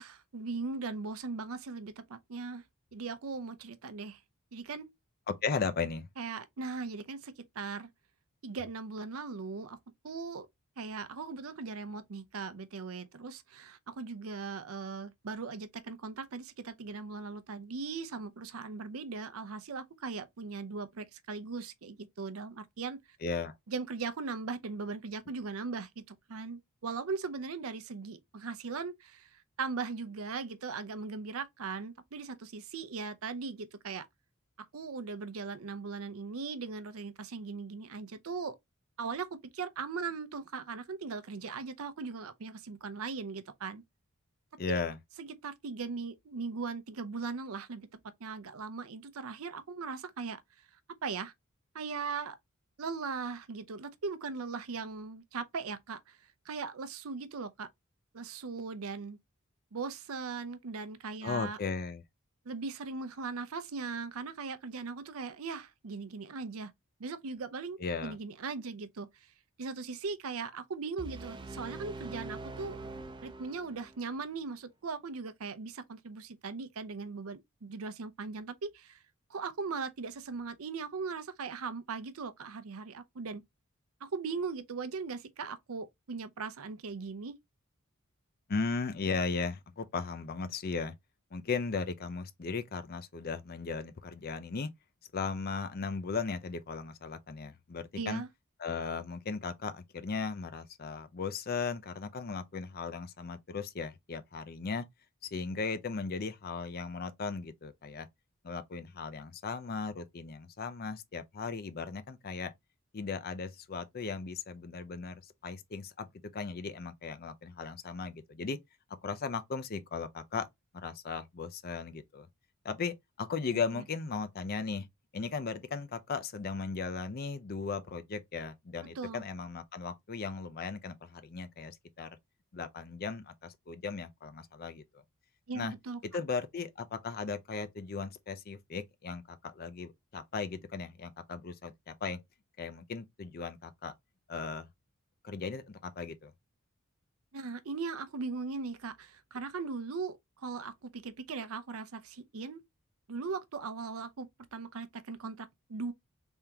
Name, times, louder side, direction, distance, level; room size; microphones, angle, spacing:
voice 1, 0.0-2.6 2.9-4.2 4.5-4.9 6.2-7.9 8.4-9.8 10.0-10.5 10.8-23.0 23.7-29.3 29.6-34.1 34.7-38.6 39.0-43.8 44.7-44.8 45.2-47.9 48.2-50.4 51.0-51.3 51.7-52.4 52.8-56.2 56.5-57.7 58.1-59.2 59.7-61.6 62.5-66.7 67.0-69.1 69.6-72.8 73.2-79.0 79.3-83.4 84.0-87.3 98.0-98.3 123.7-123.8 128.9-129.3 135.5-136.0 147.3-152.6 153.1-155.9, right 4 dB, 75° right, 0.6 m, -39 dB
voice 2, 5.3-6.1 23.2-23.6 44.6-45.0 61.2-62.0 67.8-68.2 88.5-90.9 91.3-94.7 95.1-98.2 98.6-104.8 105.2-108.1 108.4-112.5 112.9-116.1 116.3-118.6 119.0-120.5 120.7-122.3 122.6-124.9 125.1-132.1 132.5-135.0 135.5-135.7 136.1-142.2 142.6-143.9 144.3-144.7 145.2-146.3, left 4 dB, 45° left, 0.5 m, -37 dB
sound 1, 71.0-74.0, right 3 dB, 20° right, 0.5 m, -43 dB
3.6 x 3.4 x 2.8 m
head